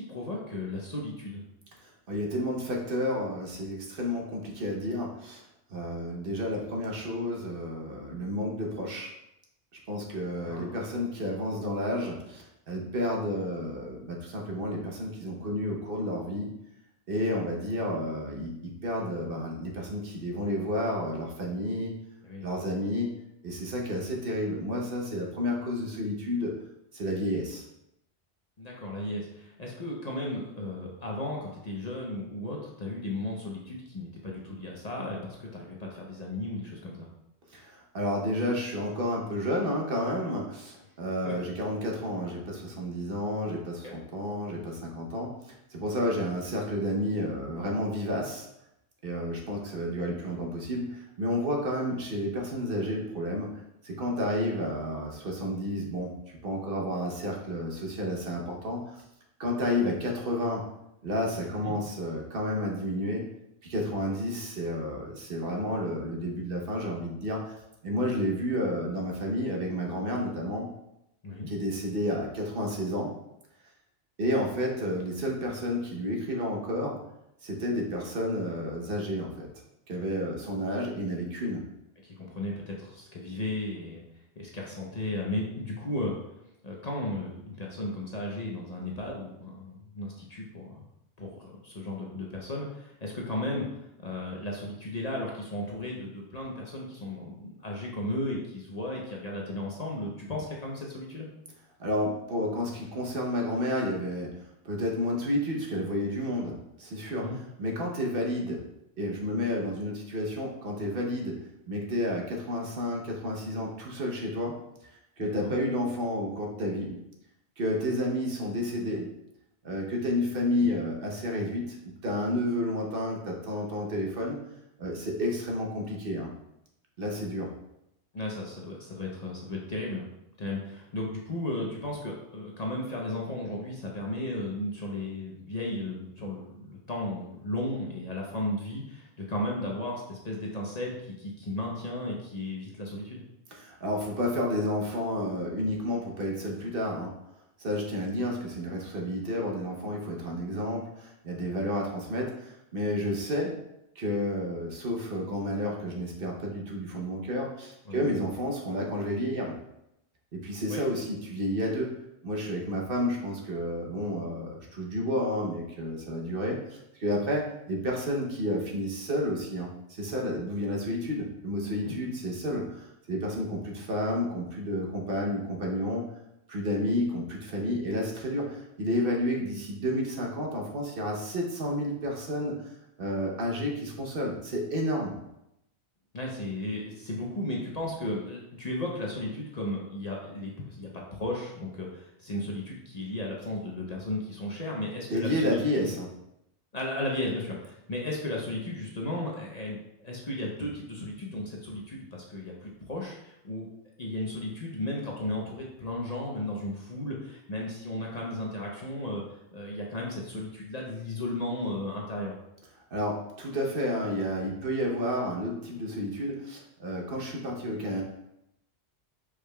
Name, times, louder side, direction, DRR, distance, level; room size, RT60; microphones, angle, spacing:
voice 1, 0.0-1.4 10.4-10.7 22.2-22.5 28.6-37.1 41.2-41.3 43.8-44.0 61.6-61.7 71.2-71.5 82.0-84.0 84.4-86.1 86.6-90.8 91.2-101.3 107.2-107.4 115.2-115.6 120.6-120.7 128.1-130.1 130.4-143.2 157.9-158.1 160.7-160.8 171.6-171.9 186.1-195.9 196.7-203.7 204.0-209.2 209.5-212.4, left 1 dB, 40° left, -2 dB, 0.7 m, -35 dB
voice 2, 1.8-5.4 5.7-9.1 9.9-16.5 17.1-21.9 22.4-23.1 23.4-26.5 26.9-27.6 37.5-48.5 49.0-59.0 59.4-60.6 61.0-63.2 63.6-67.6 67.8-70.7 71.5-73.1 74.2-77.0 77.4-79.5 79.9-81.6 101.8-107.3 107.6-108.6 109.0-114.6 114.9-117.0 117.6-119.1 119.6-124.4 124.8-126.3 127.0-127.5 143.5-147.1 147.6-153.6 154.0-159.6 160.3-162.0 162.2-169.7 170.0-176.0 176.5-182.5 183.0-185.2 195.1-196.1 212.9-218.0, left 1 dB, 55° right, 0 dB, 1.0 m, -31 dB
5.0 x 4.8 x 2.2 m, 0.83 s
omnidirectional pair, 1.2 m